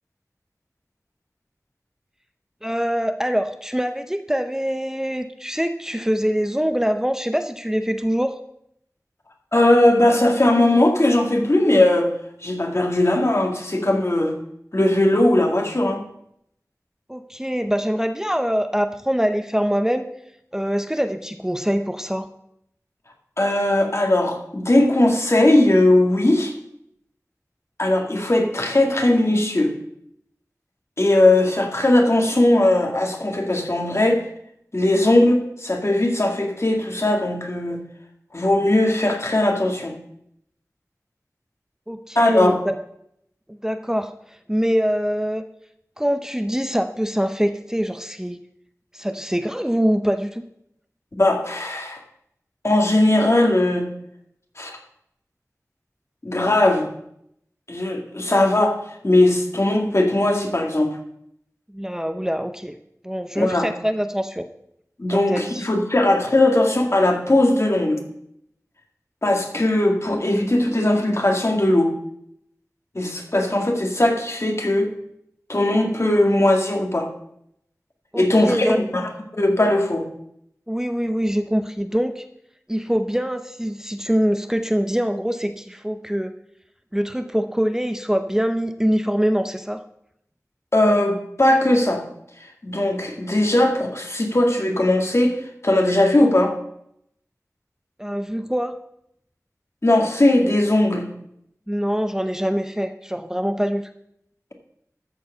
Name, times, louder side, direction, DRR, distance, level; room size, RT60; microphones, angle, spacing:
voice 1, 2.6-8.4 17.1-20.0 20.5-22.3 41.9-42.7 43.5-44.1 44.5-45.4 46.0-48.4 48.9-50.4 61.7-62.8 63.0-64.5 65.1-65.7 78.1-78.8 80.7-82.3 82.7-86.3 86.9-89.8 98.0-98.7 101.7-103.9, equal, 10° right, 8 dB, 0.7 m, -24 dB
voice 2, 9.5-12.1 12.4-14.4 14.7-16.1 23.4-26.5 27.8-29.7 31.0-34.2 34.7-37.8 38.3-39.9 42.2-42.5 51.2-52.0 52.6-53.9 54.6-54.8 56.2-56.9 57.7-61.0 63.3-63.7 65.0-68.0 69.2-71.9 73.0-74.9 75.5-77.1 78.1-80.1 90.7-92.0 92.6-95.4 95.6-96.6 99.8-101.1, left 1 dB, 50° left, 2 dB, 2.0 m, -19 dB
13.0 x 4.7 x 7.7 m, 0.75 s
wide cardioid pair, 50°, 6 cm